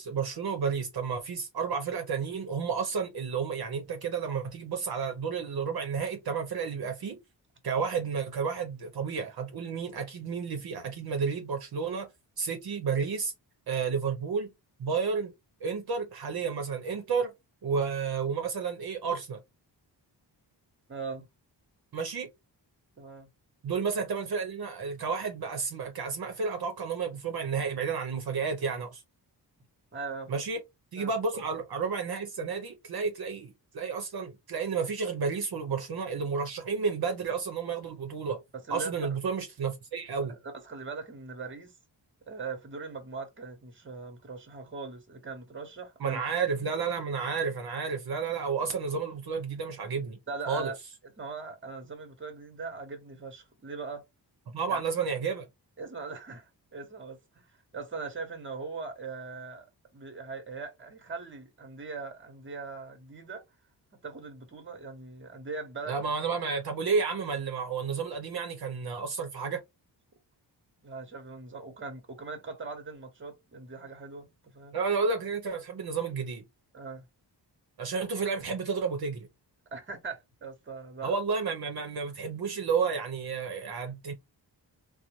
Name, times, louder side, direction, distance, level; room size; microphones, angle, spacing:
voice 1, 0.0-7.2 7.6-12.1 12.4-13.3 13.7-14.5 14.8-15.3 15.6-17.3 17.6-19.4 21.9-22.3 23.6-29.0 30.3-30.6 30.9-38.4 38.7-40.4 46.0-50.2 50.5-50.7 54.5-55.4 65.9-69.6 74.7-76.4 77.8-79.3 81.0-84.1, right 5 dB, 60° right, 0.7 m, -31 dB
voice 2, 20.9-21.3 23.0-23.3 29.9-30.4 31.0-31.1 38.5-39.2 40.2-41.7 42.3-46.2 50.3-50.8 51.0-54.0 54.7-54.8 55.8-57.5 57.7-59.7 59.9-63.4 64.0-66.0 70.8-74.8 76.7-77.0 79.7-81.1, right 4 dB, 30° right, 0.9 m, -40 dB
3.9 x 2.1 x 2.9 m
wide cardioid pair, 170°, 42 cm